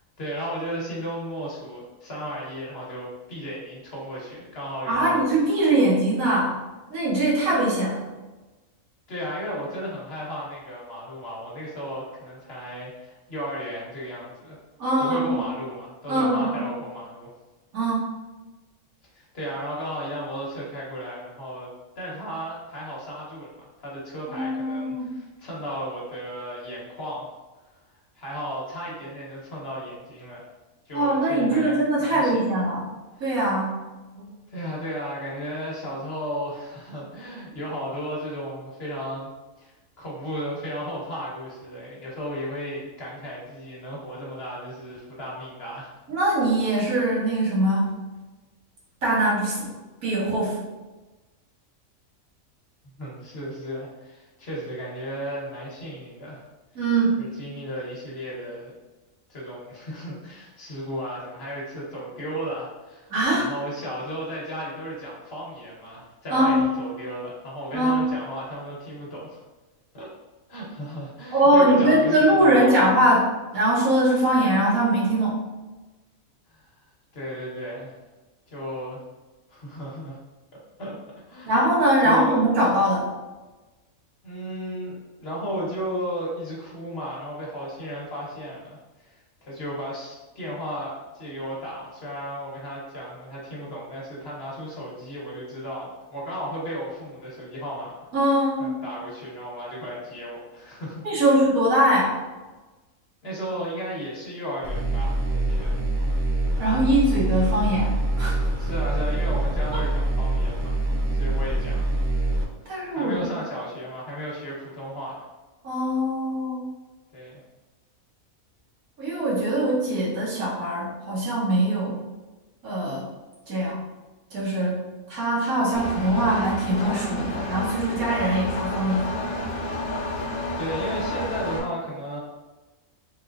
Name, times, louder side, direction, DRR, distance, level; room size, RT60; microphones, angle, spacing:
voice 1, 0.2-5.2 9.1-14.6 15.0-17.3 19.1-21.7 22.0-27.3 28.1-30.4 30.9-32.5 34.5-39.3 39.6-45.9 52.8-56.4 56.7-56.8 57.2-58.7 59.3-69.4 69.9-70.1 70.5-72.8 76.5-76.6 77.1-78.0 78.5-79.0 79.5-80.2 80.8-81.0 81.3-81.5 82.0-82.4 84.2-89.1 89.4-97.9 98.6-101.3 103.2-105.8 108.6-110.8 111.1-111.8 112.6-115.2 117.1-117.4 130.6-132.2, equal, 50° left, -5 dB, 1.3 m, -34 dB
voice 2, 4.9-6.6 6.9-8.1 14.8-15.3 16.1-16.6 17.7-18.1 24.3-25.1 30.9-32.9 33.2-33.7 46.1-47.9 49.0-49.7 50.0-50.6 56.7-57.2 63.1-63.5 66.3-66.7 67.7-68.0 71.3-75.5 81.4-83.1 98.1-98.7 101.0-102.2 106.6-108.7 112.6-113.3 115.6-116.7 119.0-122.0 122.6-123.1 123.5-123.8 124.3-124.8 125.1-129.1, right 1 dB, 85° right, -6 dB, 1.7 m, -22 dB
sound 1, 104.6-112.4, right 1 dB, 50° right, 0.6 m, -25 dB
Engine, 125.7-131.6, left 1 dB, 75° left, 1.3 m, -30 dB
3.7 x 3.6 x 2.5 m, 1.2 s
omnidirectional pair, 1.5 m